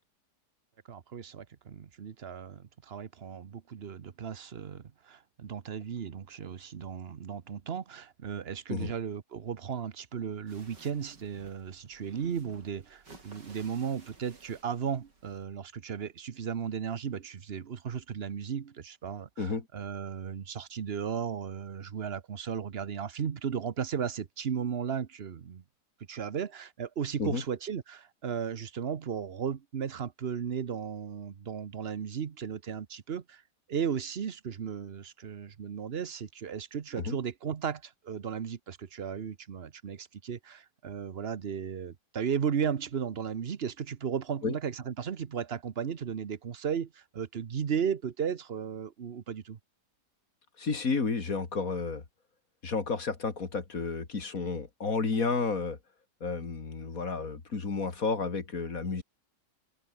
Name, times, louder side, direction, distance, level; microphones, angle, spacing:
voice 1, 0.9-25.6 26.1-33.4 33.7-49.6, right 7 dB, 40° right, 1.0 m, -35 dB
sound 1, 10.5-15.5, right 3 dB, 85° right, 5.2 m, -56 dB
voice 2, 50.6-52.0 52.6-55.8 56.2-59.0, left 4 dB, 55° left, 2.9 m, -31 dB
omnidirectional pair, 1.8 m